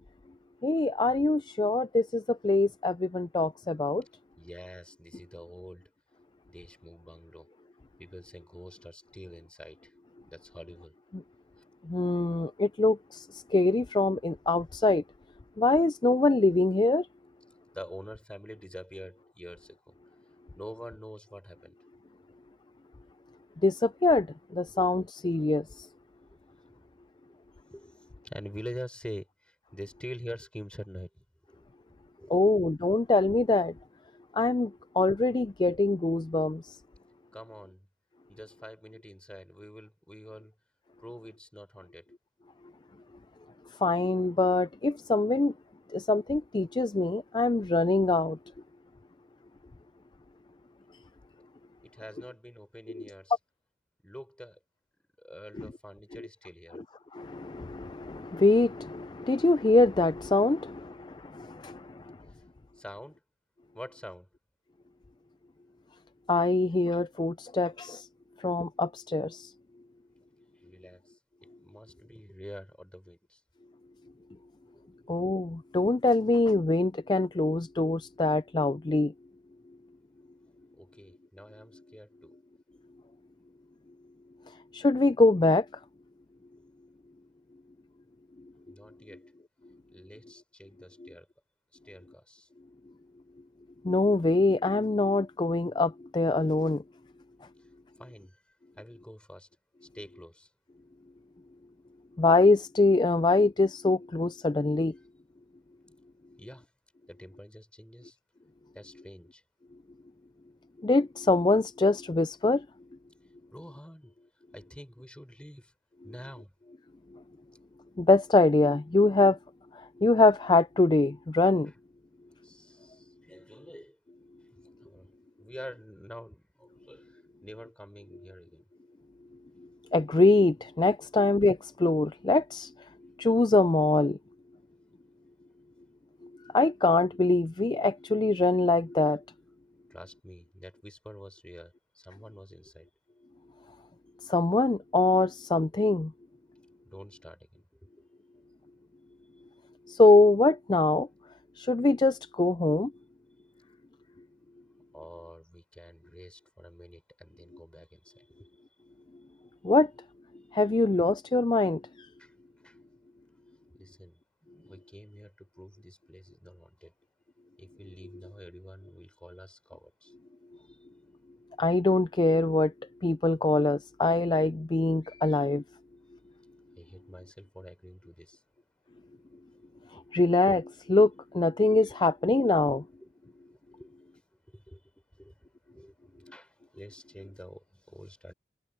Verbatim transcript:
Hey, are you sure this is the place everyone talks about? Yes, this is the old Deshmukh bungalow. People say ghosts are still inside. That's horrible. Hmm, it looks scary from in outside. Why is no one living here? The owner's family disappeared years ago. No one knows what happened. Disappeared? The sound serious. And villagers say they still hear screams at night. Oh, don't tell me that. I'm already getting goosebumps. Come on, just five minutes inside. We will we will prove it's not haunted. Fine, but if someone something teaches me, I'm running out. It has not been opened in years. Look, the uh, the furniture is still here. Wait, did you hear that sound? Sound? What sound? I hear footsteps from upstairs. Relax. It must be rare or the winds. Oh, don't tell me wind can close doors that loudly. Okay, now I am scared too. Should we go back? Not yet. Let's check the stair staircase. No way, I am not going up there alone. Fine, I will go first. Stay close. Why is the, uh, why it is so close suddenly? Yeah, the temperature changes. That's strange. Did someone just whisper? Rohan, I think we should leave now. Best idea. You have you have had today. Run. Uh, we are now never coming here again. Agreed. Next time we explore, let's choose a mall. I can't believe we actually run like that. Trust me, that whisper was real. Someone was inside. Someone or something. Don't start again. So, what now? Should we just go home? Or we can rest for a minute and then go back inside. What? Have you lost your mind? Listen, we came here to prove this place is not haunted. If we leave now, everyone will call us cowards. I don't care what people call us. I like being alive. I hate myself for agreeing to this. Relax. Look, nothing is happening now. Let's check the o- old study.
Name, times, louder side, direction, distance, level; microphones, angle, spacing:
voice 1, 0.6-4.0 11.8-15.0 15.6-17.1 23.6-24.3 24.5-25.9 32.3-33.7 34.3-36.8 43.8-45.5 45.9-48.4 52.9-53.0 57.1-62.2 66.3-68.1 68.4-69.5 75.1-79.1 84.7-85.7 93.8-96.8 102.2-105.0 110.8-112.6 118.0-119.4 119.7-121.7 129.9-132.7 133.2-134.2 136.5-139.2 144.2-146.1 149.9-151.1 151.6-152.9 159.6-159.9 160.5-162.1 171.6-172.7 173.0-175.6 179.9-182.8, left 2 dB, 25° left, 0.3 m, -24 dB
voice 2, 4.4-5.9 6.5-7.5 8.0-9.9 10.3-10.9 17.7-19.9 20.5-21.7 24.7-25.1 26.2-26.4 26.7-26.8 27.7-31.6 32.2-32.6 34.5-34.6 37.3-37.9 38.3-40.5 41.0-42.1 51.8-53.4 54.0-54.6 55.2-56.8 62.8-63.2 63.7-64.3 70.6-71.2 71.6-73.4 74.3-74.4 74.7-74.8 80.8-82.4 88.7-89.2 89.9-91.3 91.8-92.5 97.6-98.4 98.8-99.5 99.8-100.5 106.4-106.7 107.1-108.2 108.7-109.4 113.5-114.1 114.5-115.7 116.0-116.5 121.7-121.8 122.4-124.0 124.5-125.1 125.4-128.6 139.9-142.9 146.9-148.0 154.9-158.5 160.5-160.6 162.2-162.3 162.6-162.8 163.8-166.9 167.6-170.1 170.6-170.8 176.8-178.4 179.9-180.1 182.4-182.5 183.0-183.1 183.5-183.9 184.5-184.8 185.1-188.3, equal, 5° left, 6.4 m, -47 dB
head